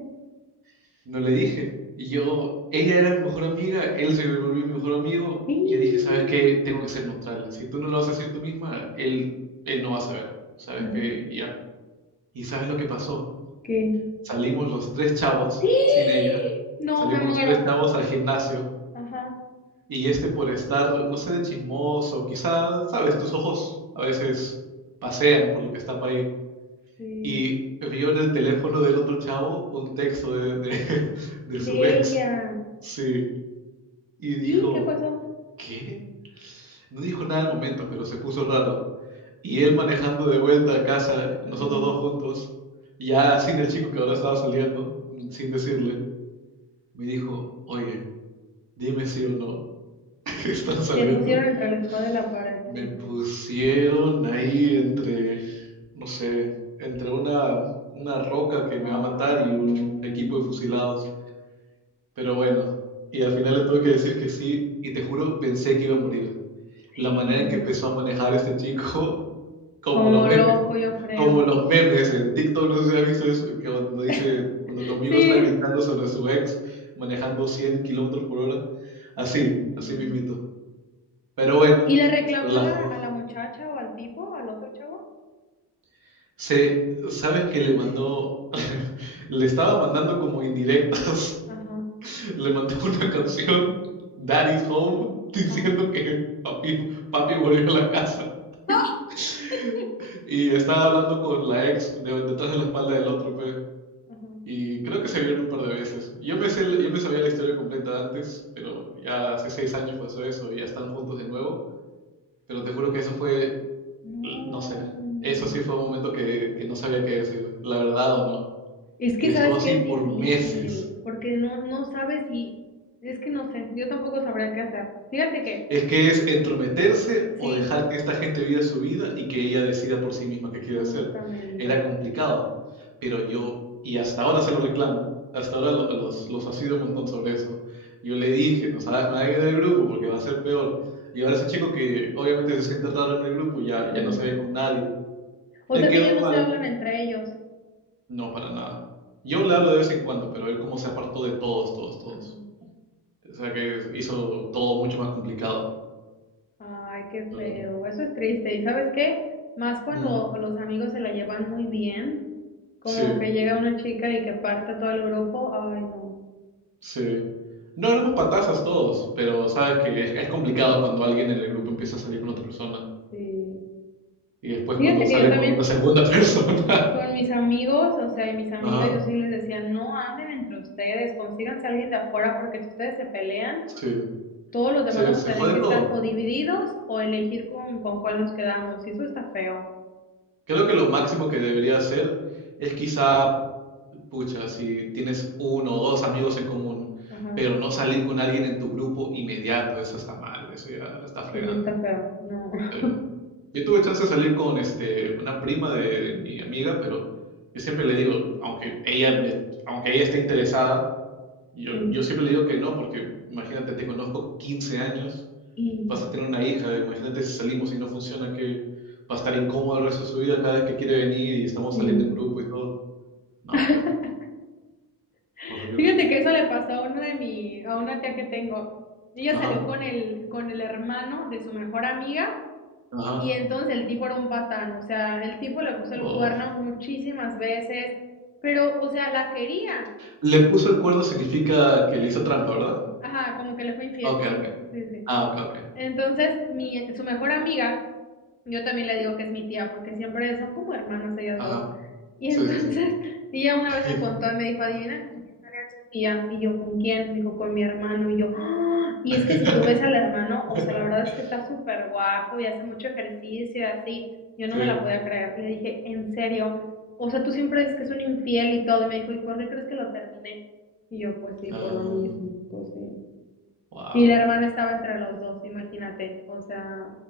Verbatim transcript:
No le dije. Y yo ella era mi mejor amiga, él se volvió mi mejor amigo, y yo dije: "¿Sabes Sí. qué? Tengo que ser neutral. Si tú no lo vas a hacer tú misma, él él no va a saber. ¿Sabes Ujú. qué? Ya". ¿Y sabes lo que pasó? ¿Qué? Salimos los tres chavos, sin ella, No, me salimos los tres muero. chavos al gimnasio Ajá. y este por estar, no sé, de chismoso, quizá, ¿sabes? Tus ojos a veces pasean por lo que está por ahí. Sí. Y vio en el teléfono del otro chavo un texto de de de su De ex. ella. Sí. Y ¿Y qué dijo: pasó? "¿Qué?". No dijo nada al momento, pero se puso raro. Y él manejando de vuelta a casa, nosotros Ujú. dos juntos, ya sin el chico que ahora estaba saliendo, mm, sin decirle, me dijo: "Oye, dime sí o no, ¿estás Te saliendo?". pusieron entre la espada y la pared, Me así de pusieron ahí entre, no sé, entre una una roca que me va a matar y un No. equipo de fusilados. Pero bueno, y al final le tuve que decir que sí, y te juro, pensé que iba a morir. La manera en que empezó a manejar este chico, como los Como memes loco, yo como creo. los memes en TikTok, no sé si has visto eso, que cuando dice cuando tu amigo está Sí. gritando sobre su ex, manejando cien kilómetros por hora, así, así Ujú. mismito. Pero bueno, ¿Y le reclamó a la relajo. a la muchacha o al tipo, al otro chavo? Se ¿sabes que le mandó? Le estaba mandando como indirectas, Ajá. le mandó una canción, Daddy's Home, Ajá. diciendo que papi papi volvió a la casa. Y estaba hablando con la ex de detrás de la espalda del otro, pe, Ajá. y creo que se vieron un par de veces. Yo me sé el yo me sabía la historia completa antes, pero ya hace seis años pasó eso y ya están juntos de nuevo, pero te juro que eso fue, l no sé, eso No. sí fue un momento que que no sabía qué decir, la verdad o no. Es Y que, estuvo ¿sabes qué? así Es por difícil, meses. porque no no sabes si es que no sé, yo tampoco sabría qué hacer. Fíjate que Es que es entrometerse o Sí. dejar que esta gente viva su vida y que ella decida por sí misma qué quiere hacer. Era Justamente. complicado, pero yo y hasta ahora se lo reclamo, hasta ahora lo los los ha sido un montón sobre eso. Yo le dije: "No salgas con alguien del grupo porque va a ser peor". Y ahora ese chico que obviamente se siente raro en el grupo ya ya no se Ujú. ve con nadie. O Él sea, que ya quedó no se mal. hablan entre ellos. No, para nada. Yo le hablo de vez en cuando, pero él como se apartó de todos, todos, todos. Ajá. O sea que hizo todo mucho más complicado. Ay, qué Claro. feo, eso es triste, ¿y sabes qué? Más Mm. cuando los amigos se la llevan muy bien, como Sí. que llega una chica y que aparta todo el grupo, ay, no. Sí. No éramos patazas todos, pero sabes que es es complicado cuando alguien en el grupo empieza a salir con otra persona. Sí. Y después cuando Fíjate que yo sale con también una segunda persona. con mis amigos, o sea, y mis amigas, Ajá. yo sí les decía: "No anden entre ustedes, consíganse a alguien de afuera, porque si ustedes se pelean, Sí. todos los demás Se vamos a se tener jode que estar todo. o divididos o elegir con con cuál nos quedamos", y eso está feo. Creo que lo máximo que debería hacer es quizá, pucha, si tienes uno o dos amigos en común, Ajá. pero no salir con alguien en tu grupo inmediato, eso está mal, eso ya está Sí, sí está fregando. feo, no. Sí. Yo tuve chance de salir con, este, una prima de de mi amiga, pero yo siempre le digo, aunque ella me aunque ella esté interesada, yo Sí. yo siempre le digo que no, porque imagínate, te conozco quince años, vas Y a tener una hija, imagínate si salimos y no funciona, que va a estar incómodo el resto de su vida cada vez que quiere venir y estamos saliendo en Sí. grupo y todo. No, qué horror. Horrible. Fíjate que eso le pasó a una de mi a una tía que tengo. Ella Ajá. salió con el con el hermano de su mejor amiga, Ajá. y entonces el tipo era un patán, o sea, el tipo le puso el Oh. cuerno muchísimas veces, pero, o sea, la quería. Le puso el cuerno significa que le hizo trampa, ¿verdad? Ajá, como que le fue infiel, Okey, sí, okey. sí, sí. Ah, okey, okey. Entonces, mi su mejor amiga, yo también le digo que es mi tía, porque siempre son como hermanas ellas dos. Ajá. Y Sí, sí, sí. entonces, ella una vez me contó y me dijo: "Adivina con quién salía tu tía", y yo: "¿Con quién?". Me dijo: "Con mi hermano", y yo: "¡Ah!". Y es que si tú ves al hermano, o sea, la verdad es que está superguapo y hace mucho ejercicio y así. Yo no me Sí. la podía creer. Le dije: "¿En serio? O sea, tú siempre dices que es un infiel y todo". Y me dijo: "¿Y por qué crees que lo terminé?". Y yo: "Pues sí, por lo Ah. mismo". Pues sí. Y el Guau. hermano estaba entre los dos, imagínate, o sea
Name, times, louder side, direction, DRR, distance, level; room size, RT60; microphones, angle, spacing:
voice 1, 1.1-1.7 2.0-5.4 5.7-9.3 9.7-10.3 10.7-11.5 12.3-13.2 14.3-15.6 16.0-16.4 17.0-18.6 19.9-24.5 25.0-26.2 27.2-27.5 27.8-32.2 32.8-33.2 34.2-34.8 35.6-36.0 36.4-38.8 39.4-42.5 43.0-46.0 46.9-48.0 48.8-49.6 50.3-51.4 51.9-52.0 52.7-55.7 55.9-56.5 56.8-57.6 57.9-61.1 62.2-62.7 63.1-64.6 64.8-66.3 67.0-69.2 69.8-70.5 71.2-78.6 78.9-80.4 81.4-81.9 82.4-82.9 86.4-91.3 92.0-93.7 94.2-95.1 95.3-96.2 96.4-98.2 99.2-99.7 100.0-103.5 104.4-111.6 112.5-113.5 114.2-114.8 115.2-118.4 119.2-120.8 125.7-132.4 133.0-133.6 133.8-135.0 135.3-140.7 141.1-144.9 145.7-146.4 148.1-148.8 149.2-152.3 153.3-155.6 157.3-157.6 159.9-160.1 162.9-163.2 166.8-167.2 167.8-172.8 174.4-176.9 178.6-178.9 183.8-184.0 185.0-185.8 190.5-192.1 192.6-193.3 193.9-201.7 202.7-202.9 203.5-207.0 207.5-209.3 209.7-210.8 211.5-214.1 214.4-215.2 215.9-218.6 219.1-222.7 223.4-223.6 225.5-225.9 229.3-229.6 232.9-233.2 235.9-236.3 240.0-242.8 244.0-244.3 245.1-245.6 251.4-251.6 252.4-252.7 253.8-253.9 259.1-259.5 264.5-264.7 271.5-272.1 273.7-274.0, right 1 dB, 55° right, 0 dB, 0.7 m, -24 dB
voice 2, 5.5-6.6 10.8-11.1 13.6-13.9 15.6-17.6 18.9-19.3 27.0-27.4 31.6-32.6 34.4-35.2 41.5-41.9 50.9-53.0 58.8-60.6 66.9-67.7 69.9-71.5 74.1-74.3 74.8-75.5 77.1-77.4 79.2-80.1 81.9-85.0 91.5-91.8 95.5-95.7 98.7-98.9 99.5-99.8 104.1-104.4 114.0-115.5 119.0-122.5 123.0-125.6 127.4-127.7 130.7-131.8 143.9-144.3 145.7-147.2 152.1-152.5 156.6-159.1 159.6-162.2 162.8-166.1 173.1-173.6 174.8-175.6 176.9-183.6 184.5-189.6 197.1-197.4 201.3-202.9 211.7-211.9 215.6-216.1 221.7-222.2 223.5-223.9 225.4-228.6 229.1-232.3 233.2-237.9 238.4-239.9 243.0-244.4 244.7-245.0 245.8-247.8 248.5-251.6 252.2-261.0 261.3-264.0 264.4-266.5 267.0-270.4 270.9-273.0 273.9-276.9, left 2 dB, 25° left, 2 dB, 0.3 m, -26 dB
3.9 x 2.1 x 2.4 m, 1.2 s
wide cardioid pair, 125°, 41 cm